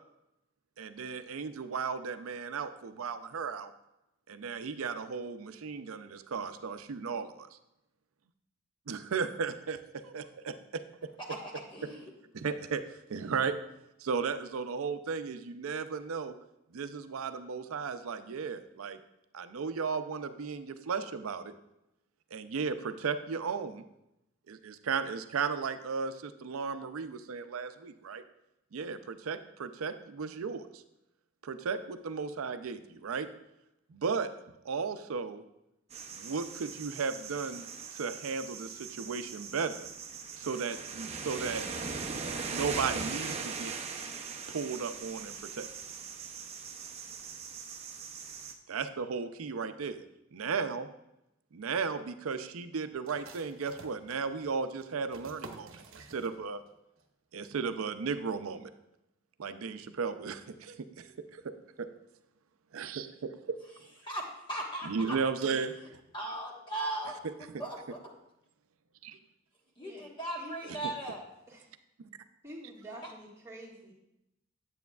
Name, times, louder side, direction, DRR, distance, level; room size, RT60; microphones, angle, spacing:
voice 1, 0.8-3.7 4.3-7.6 8.9-11.1 11.8-11.9 12.3-12.8 13.1-13.5 14.0-16.4 16.7-19.0 19.3-21.5 22.3-23.8 24.5-28.2 28.7-30.8 31.4-33.3 33.9-34.3 34.6-35.4 36.1-39.9 40.4-41.6 42.4-43.7 44.5-45.7 48.7-50.1 50.3-50.9 51.5-56.6 57.3-58.7 59.4-61.9 62.7-63.6 64.8-66.0 69.0-69.2 72.0-72.1, right 5 dB, 90° right, 10 dB, 0.5 m, -35 dB
voice 2, 11.7-12.0 64.0-65.2 66.1-67.2 67.6-68.0 69.8-71.2 73.0-73.1, right 1 dB, 25° left, -1 dB, 1.3 m, -37 dB
sound 1, 35.9-48.5, right 5 dB, 30° right, 0.6 m, -40 dB
sound 2, 53.0-56.7 57.0-57.1 57.5-58.0, right 3 dB, 70° right, 0.8 m, -51 dB
voice 3, 70.4-70.9 71.5-71.7 72.4-73.9, right 1 dB, 15° right, -6 dB, 1.6 m, -47 dB
9.2 x 8.3 x 2.4 m, 0.88 s
head